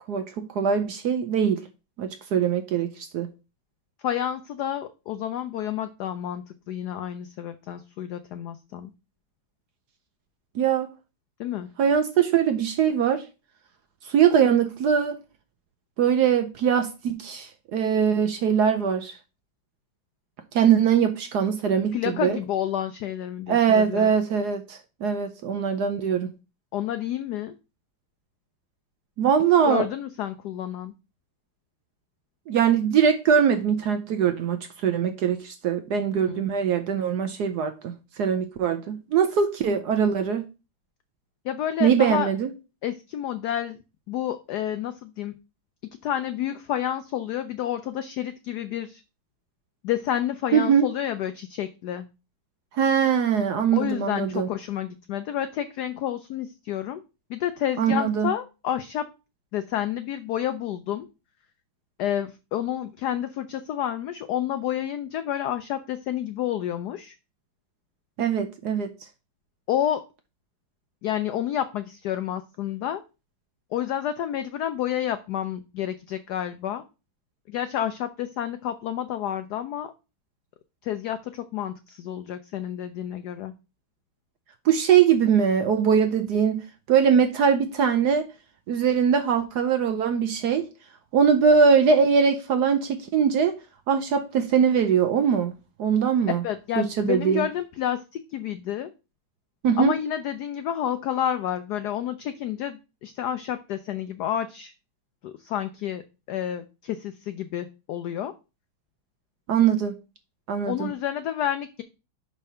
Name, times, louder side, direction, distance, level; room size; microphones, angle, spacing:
voice 1, 0.1-1.6 2.0-3.3 10.5-10.9 11.8-13.2 14.0-15.2 16.0-19.2 20.5-22.0 22.2-22.4 23.5-26.3 29.2-29.9 32.5-40.4 41.8-42.5 50.5-50.9 52.7-54.5 57.8-58.3 68.2-68.9 84.6-86.6 86.9-88.3 88.7-90.7 91.1-93.5 93.9-95.5 95.8-96.4 96.8-97.5 99.6-99.9 109.5-109.9 110.5-110.9, right 7 dB, 70° right, 1.0 m, -22 dB
voice 2, 4.0-8.9 11.4-11.7 21.9-24.1 26.7-27.5 29.6-30.9 36.3-36.5 41.4-42.3 42.8-43.8 44.1-45.3 46.0-49.0 49.8-52.0 53.7-57.0 57.3-59.1 59.5-61.1 62.0-67.1 69.7-70.0 71.0-73.0 73.7-76.8 77.5-79.9 80.8-83.5 96.3-98.9 99.8-104.7 105.2-106.0 106.3-108.3 110.7-111.8, left 11 dB, 80° left, 0.9 m, -29 dB
5.3 x 4.5 x 5.5 m
omnidirectional pair, 2.3 m